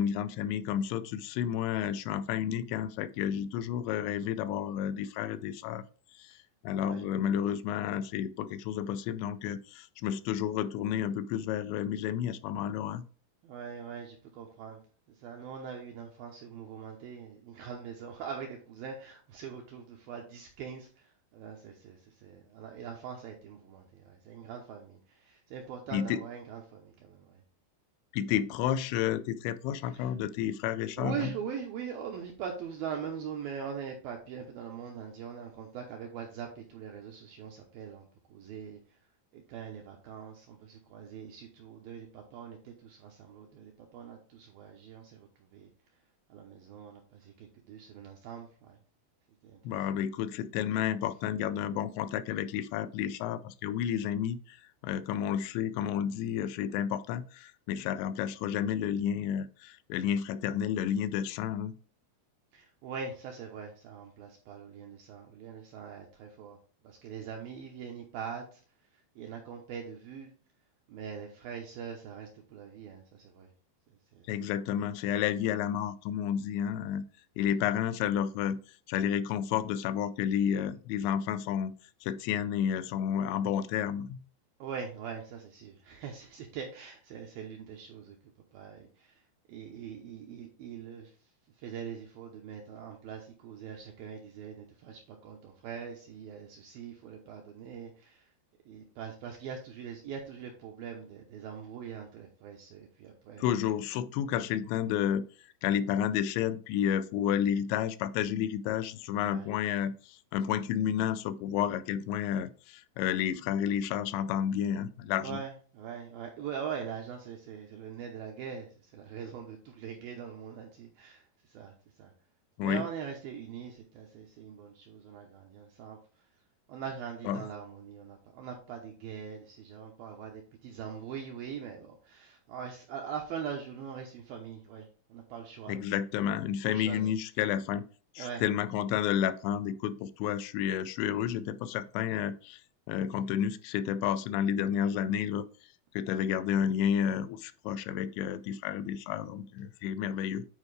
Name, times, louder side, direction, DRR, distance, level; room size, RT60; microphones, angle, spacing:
voice 1, 0.0-5.8 6.2-13.1 25.9-26.2 28.1-31.3 49.6-61.8 74.3-77.1 77.4-78.6 78.9-81.7 82.0-84.2 103.4-105.3 105.6-115.4 122.6-122.9 127.3-127.4 135.7-137.9 138.2-142.6 142.9-145.5 145.9-150.5, left 9 dB, 85° left, 13 dB, 2.8 m, -31 dB
voice 2, 13.4-14.8 15.1-27.4 29.9-30.1 31.0-39.0 39.3-45.7 46.3-48.8 49.4-49.8 62.5-66.6 66.8-68.6 69.2-70.3 70.9-73.5 74.1-74.3 84.6-88.2 88.5-89.2 89.5-91.1 91.6-98.3 98.7-103.4 104.3-104.4 109.2-109.5 115.2-122.1 122.6-126.0 126.7-135.8 136.6-137.0 138.2-138.4, right 7 dB, 75° right, 2 dB, 2.2 m, -42 dB
9.6 x 4.6 x 3.3 m, 0.40 s
omnidirectional pair, 5.2 m